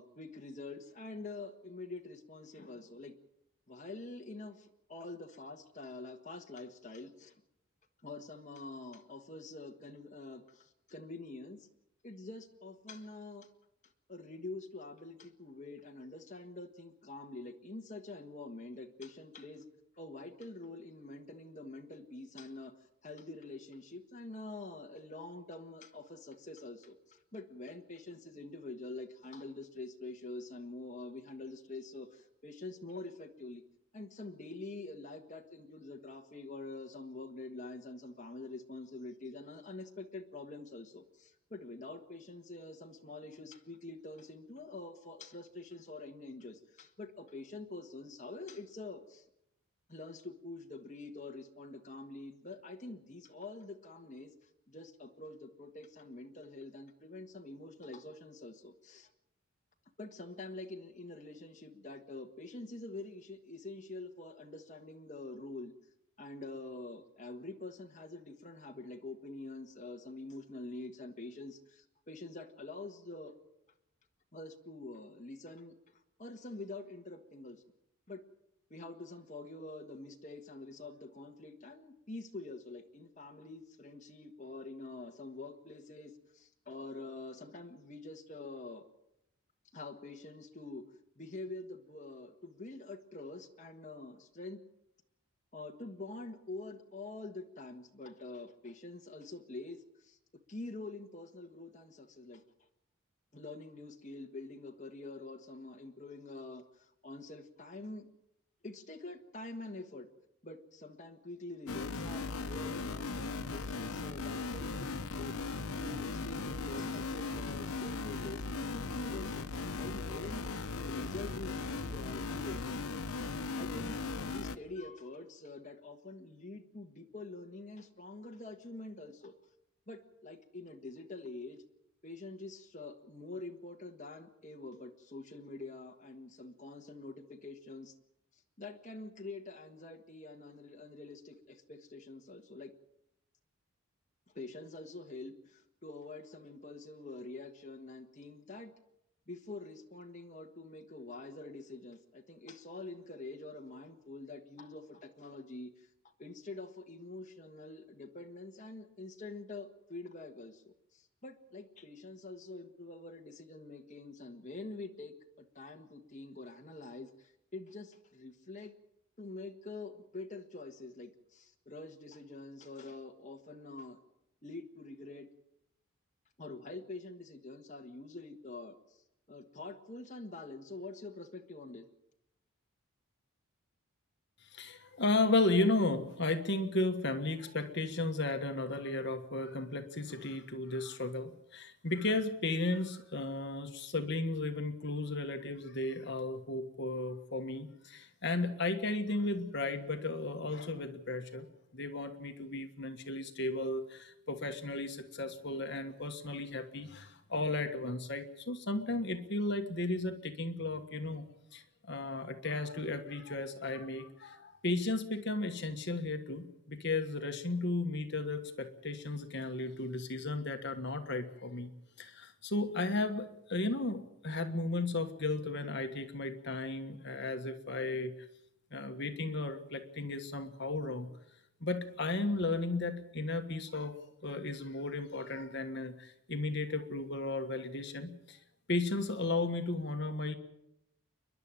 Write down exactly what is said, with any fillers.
quick results and uh, immediate responsive also. Like while in a f- all the fast uh, li- fast lifestyle or some uh, offers uh, con- uh, convenience, it's just often uh, reduced to ability to wait and understand the thing calmly. Like in such an environment, that patient plays a vital role in maintaining the mental peace and uh, healthy relationships and uh, a long term of a success also. But when patients is individual, like handle the stress pressures and more, uh, we handle the stress so patients more effectively. And some daily life that includes the traffic or uh, some work deadlines and some family responsibilities and uh, unexpected problems also. But without patience, uh, some small issues quickly turns into uh, fu- frustrations or injuries. But a patient person, however, it's a learns to push the breathe or respond calmly. But I think these all the calmness just approach the protects and mental health and prevent some emotional exhaustions also. But sometimes like in, in a relationship that uh, patience is a very es- essential for understanding the role. And uh, every person has a different habit, like opinions, uh, some emotional needs and patience. Patience that allows the us to uh, listen or some without interrupting also. But we have to some forgive uh, the mistakes and resolve the conflict and peacefully also, like in families, friendship, or in uh, some workplaces. Or uh, sometimes we just uh, have patience to behavior the uh, to build a trust and uh, strength uh, to bond over all the times. But uh, patience also plays a key role in personal growth and success, like learning new skill, building a career, or some uh, improving uh, on self time. It's take a time and effort, but sometimes quickly results are rarely lasting. And patience uh, that help us to wait and stay focused, accept uh, slow progress and keep working. And when the result is uh, delayed, I think these steady efforts uh, that often lead to deeper learning and stronger the achievement also. But like in a digital age, patience is uh, more important than ever. But social media and some constant notifications that can create anxiety and unre- unrealistic expectations also. Like patience also help to avoid some impulsive uh, reaction and think that before responding or to make a wiser decisions. I think it's all encourage or a mindful that use of a technology instead of a emotional dependence and instant uh, feedback also. But like patience also improve our decision makings, and when we take a time to think or analyze, it just reflect to make uh, better choices. Like rush decisions or uh, often uh, lead to regret, or while patient decisions are usually uh, uh, thoughtful and balanced. So what's your perspective on this? Uh, well, you know, I think uh, family expectations add another layer of uh, complexity to this struggle because parents, uh, siblings, even close relatives, they all hope uh, for me, and I carry them with pride, but uh, also with pressure. They want me to be financially stable, professionally successful, and personally happy all at once, right? So sometimes it feels like there is a ticking clock, you know, uh, attached to every choice I make. Patience become essential here too, because rushing to meet other expectations can lead to decisions that are not right for me. So I have, uh, you know, had moments of guilt when I take my time, uh, as if I uh, waiting or reflecting is somehow wrong. But I am learning that inner peace of uh, is more important than uh, immediate approval or validation. Patience allow me to honor my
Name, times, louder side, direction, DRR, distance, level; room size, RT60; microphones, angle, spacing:
voice 1, 0.0-3.1 3.7-7.3 8.0-11.7 12.0-13.5 14.1-19.6 20.0-22.7 23.0-33.6 33.9-49.2 49.9-54.3 54.7-59.1 60.0-65.7 66.2-73.3 74.3-77.6 78.1-78.2 78.7-88.8 89.7-90.9 91.2-94.6 95.5-100.2 100.5-102.4 103.3-108.0 108.6-110.1 110.4-120.5 120.8-122.6 123.5-124.0 124.3-129.3 129.9-131.6 132.0-137.9 138.6-142.7 144.3-148.7 149.3-168.8 169.2-174.0 174.4-175.3 176.4-179.0 179.3-181.8, left 2 dB, 35° left, 3 dB, 1.5 m, -46 dB
Weird Sound, 111.7-124.6, left 3 dB, 80° left, 1.0 m, -38 dB
voice 2, 184.5-201.5 201.7-211.2 211.5-221.7 222.0-228.2 228.7-231.1 231.6-233.9 234.2-238.4 238.7-240.4, left 2 dB, 50° left, 7 dB, 1.5 m, -34 dB
30.0 x 11.0 x 9.0 m, 0.82 s
head